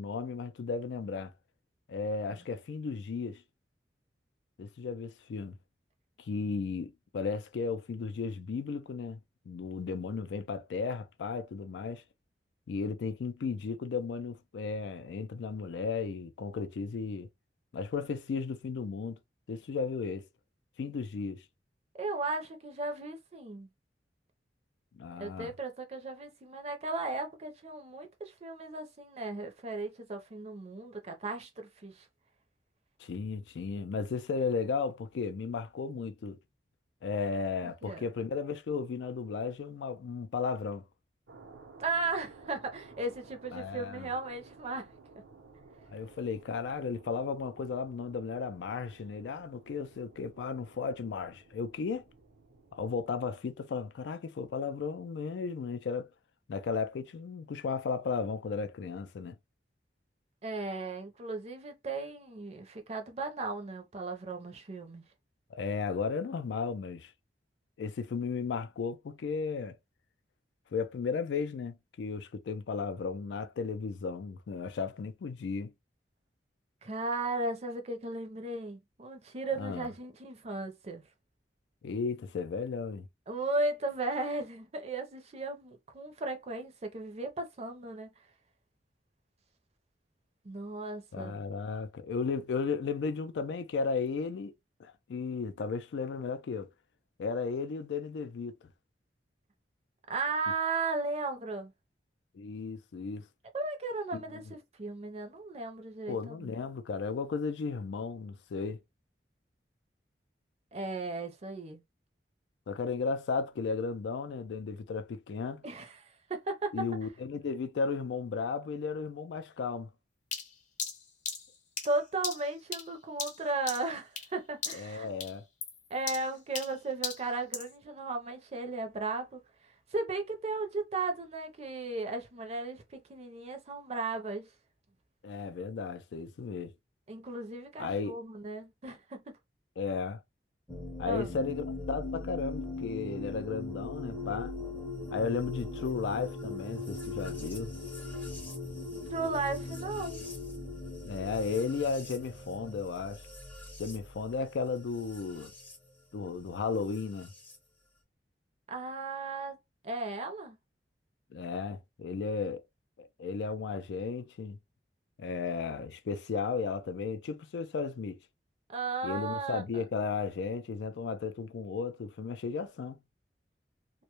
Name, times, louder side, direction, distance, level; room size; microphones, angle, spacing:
voice 1, 0.0-1.3 1.9-3.4 4.6-5.6 6.2-9.2 9.5-12.0 12.7-17.3 17.7-19.2 19.5-20.2 20.8-21.4 24.9-25.5 33.0-36.4 37.0-40.8 43.5-44.1 45.9-52.0 52.7-56.1 56.5-59.3 65.5-67.1 67.8-69.8 70.7-75.7 79.6-79.9 81.8-83.1 91.1-94.5 94.8-96.7 97.2-98.5 102.3-103.2 104.1-104.5 106.1-108.8 112.7-115.6 116.7-119.9 124.7-125.4 135.2-136.7 137.8-138.2 139.8-140.2 141.0-144.5 145.1-147.7 151.0-153.2 153.8-155.5 156.1-157.3 161.3-162.6 163.0-164.6 165.2-168.2 169.0-173.0, left 5 dB, 80° left, 0.4 m, -34 dB
voice 2, 21.9-23.7 25.2-32.1 37.6-38.0 41.8-44.9 60.4-65.0 76.8-81.0 83.3-88.1 90.4-91.4 100.1-101.7 103.5-106.5 110.7-111.8 115.6-116.8 121.8-125.1 125.9-129.4 129.9-134.5 137.1-139.2 141.0-141.3 149.1-150.2 158.7-159.6 159.8-160.6 168.7-169.8, right 3 dB, 40° right, 0.5 m, -36 dB
sound 1, 41.3-53.1, right 3 dB, 85° right, 0.7 m, -56 dB
sound 2, 120.3-124.4 124.6-124.9 125.2-127.7, left 6 dB, 45° left, 0.7 m, -38 dB
sound 3, 140.7-155.8 156.9-157.6, left 3 dB, 10° left, 0.5 m, -40 dB
2.2 x 2.0 x 2.9 m
head